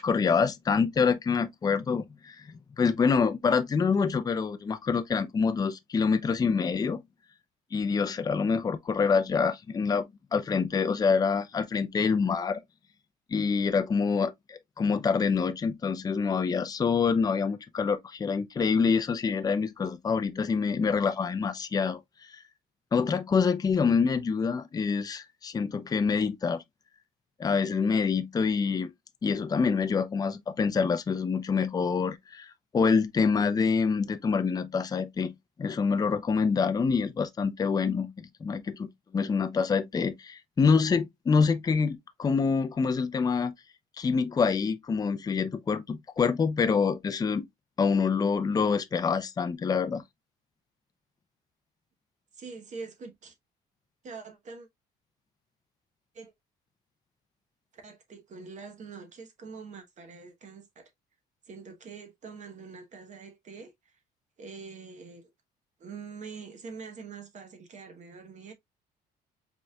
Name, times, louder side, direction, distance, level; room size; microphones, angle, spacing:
voice 1, 0.0-2.5 2.8-7.0 7.7-10.0 10.3-12.6 13.3-22.0 22.3-22.4 22.9-26.6 27.4-28.9 29.2-43.5 44.0-47.5 47.8-50.0, left 5 dB, 20° left, 0.5 m, -26 dB
voice 2, 52.3-53.3 54.0-54.7 56.1-56.3 57.7-60.9 61.5-64.0 64.4-65.3 65.8-68.5, right 5 dB, 45° right, 1.0 m, -44 dB
5.0 x 3.6 x 2.2 m
cardioid pair, 110°, 17 cm